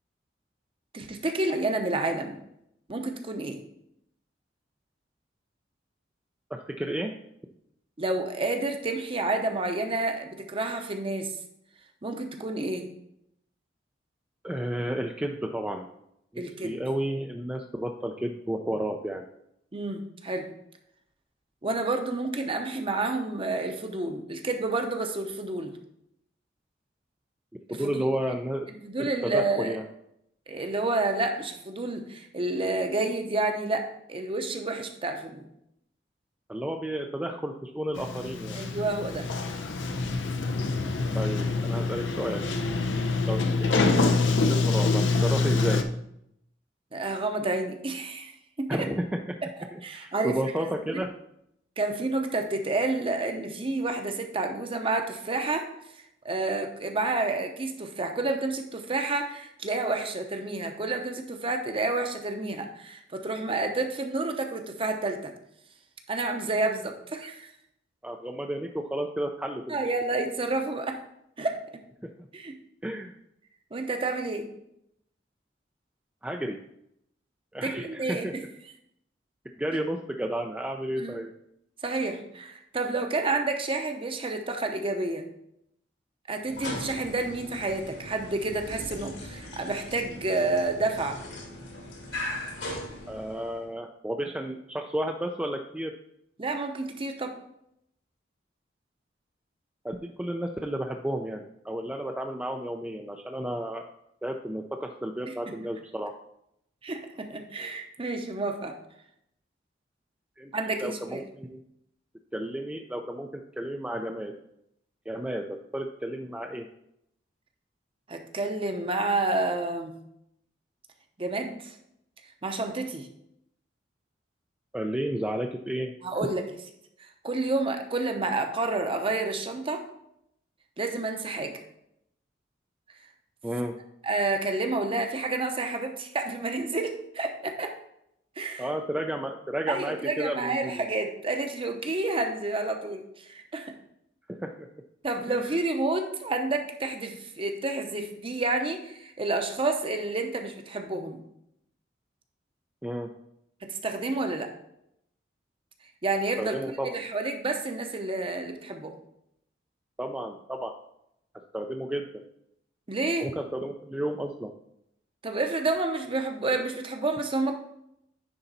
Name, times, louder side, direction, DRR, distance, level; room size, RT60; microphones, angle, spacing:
voice 1, 0.9-2.4 2.9-3.6 8.0-11.3 12.0-12.9 16.4-16.8 19.7-20.5 21.6-25.7 27.7-28.1 28.8-29.7 30.5-35.5 38.6-39.3 46.9-48.3 48.6-48.9 49.8-50.3 50.9-51.0 51.8-55.7 56.2-65.3 66.1-67.5 69.7-71.0 71.4-71.8 72.3-72.6 73.7-74.5 77.6-78.4 81.0-81.1 81.8-85.3 86.3-91.2 96.4-97.3 105.3-105.4 106.8-108.7 110.5-111.2 118.1-119.9 121.2-121.7 122.4-123.1 126.0-126.4 127.0-129.8 130.8-131.5 134.0-137.7 138.4-138.7 139.7-143.7 145.0-151.2 153.6-154.5 156.0-158.9 162.9-163.3 165.2-167.5, right 2 dB, 30° right, 5 dB, 0.8 m, -29 dB
voice 2, 6.5-7.1 14.4-15.9 16.3-19.2 27.7-28.7 29.0-29.8 36.5-38.6 41.1-42.5 43.3-44.1 44.5-45.8 48.7-49.4 49.7-51.1 68.0-69.8 72.2-72.3 72.8-73.1 76.2-76.6 77.5-78.3 79.6-81.3 93.1-95.9 99.8-103.8 104.2-106.1 110.4-111.6 112.3-114.3 115.1-116.7 124.7-125.9 133.4-133.7 138.6-140.8 144.3-144.7 145.3-145.5 152.8-153.1 156.4-156.9 160.0-160.7 161.5-162.2 163.2-164.5, right 1 dB, 5° right, 2 dB, 0.4 m, -32 dB
Sliding door, 37.9-45.8, left 3 dB, 90° left, 0.7 m, -26 dB
sound 1, 86.4-93.6, left 1 dB, 75° left, 2.2 m, -39 dB
9.9 x 3.9 x 4.0 m, 0.76 s
head